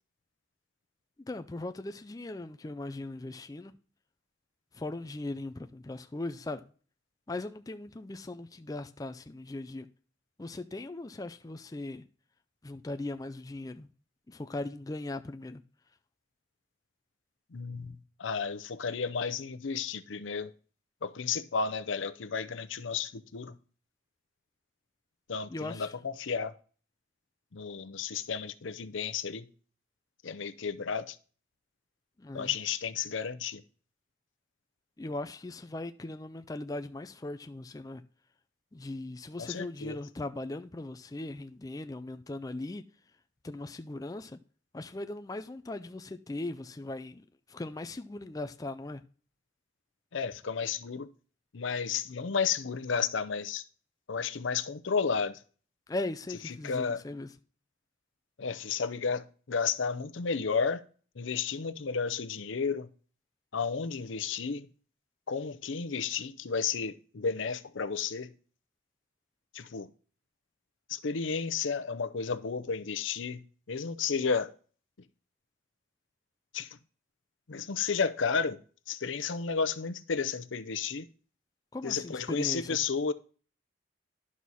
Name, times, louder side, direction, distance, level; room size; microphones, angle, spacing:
voice 1, 1.2-3.8 4.7-6.6 7.3-9.9 10.4-12.0 12.6-13.9 14.3-15.6 17.7-18.0 25.5-25.9 32.2-32.5 35.0-38.0 38.7-42.8 43.4-44.4 44.7-49.0 55.9-57.3 81.7-82.8, left 2 dB, 20° left, 0.4 m, -39 dB
voice 2, 17.5-20.5 21.0-23.5 25.3-26.5 27.5-29.5 30.2-31.2 32.3-33.6 39.4-40.0 50.1-51.1 51.5-53.6 54.1-55.4 56.6-57.0 58.4-60.8 61.2-62.9 63.5-64.7 65.3-68.3 69.5-69.9 70.9-73.4 73.7-74.5 76.5-76.8 77.5-78.6 78.9-81.1 81.8-83.1, left 5 dB, 80° left, 0.6 m, -32 dB
11.0 x 6.2 x 4.1 m
head